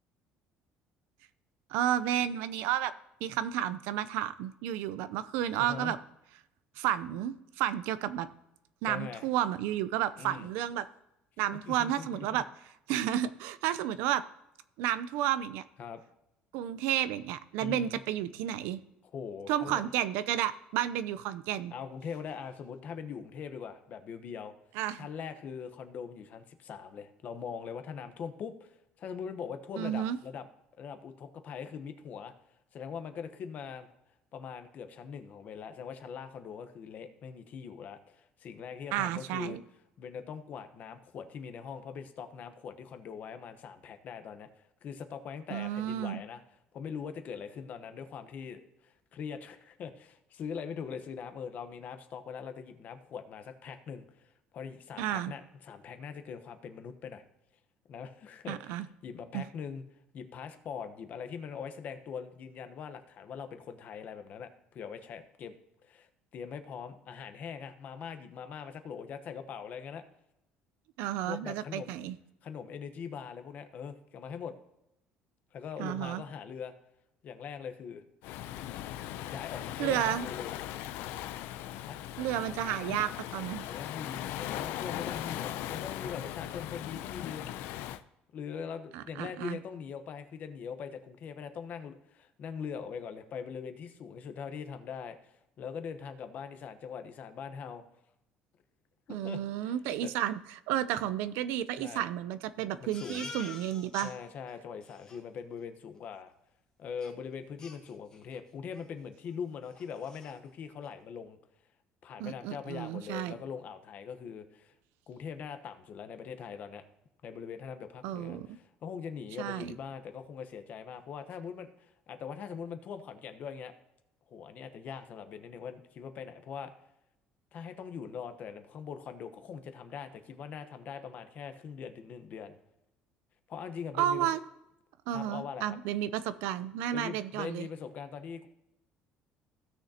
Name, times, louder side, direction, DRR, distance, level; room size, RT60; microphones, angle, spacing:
voice 1, 1.7-2.9 3.2-6.0 6.8-8.3 8.8-10.9 11.4-12.4 12.9-14.2 14.8-15.6 16.5-18.8 19.5-21.7 24.8-25.1 29.8-30.2 38.9-39.6 45.5-46.2 55.0-55.3 58.5-58.9 59.3-59.4 71.0-72.2 75.8-76.2 79.8-80.3 82.2-83.7 88.9-89.6 99.1-100.4 100.7-104.1 112.2-113.4 118.0-118.6 119.4-119.7 134.0-134.4 135.1-137.6, right 11 dB, 90° right, 14 dB, 0.6 m, -32 dB
voice 2, 5.6-5.9 8.9-9.3 10.2-10.5 11.6-12.4 15.8-16.0 17.6-18.0 19.1-19.9 21.7-24.5 25.0-30.5 30.8-32.3 32.7-33.9 34.3-39.6 40.0-46.4 46.7-57.2 57.9-59.8 60.1-65.5 65.8-70.0 71.3-71.9 72.4-74.6 75.5-76.7 77.2-78.0 79.2-80.5 81.9-82.0 83.7-87.5 88.3-97.8 99.1-99.7 100.0-100.1 101.8-102.0 102.6-103.3 104.0-106.3 106.8-111.4 112.0-114.7 115.1-116.8 117.2-123.7 124.3-126.7 127.5-132.6 133.5-134.4 135.1-135.8 136.9-138.5, left 6 dB, 50° left, 9 dB, 1.1 m, -42 dB
Waves surf, 78.2-88.0, left 12 dB, 80° left, 0.5 m, -39 dB
Crying sobbing, 102.9-104.1 104.5-104.6 104.8-105.2 107.0-107.1 107.6-108.4 108.7-108.9 109.2-109.3 109.7-110.4, left 4 dB, 20° left, 1.5 m, -47 dB
16.5 x 6.4 x 2.9 m, 0.85 s
cardioid pair, 130°, 4 cm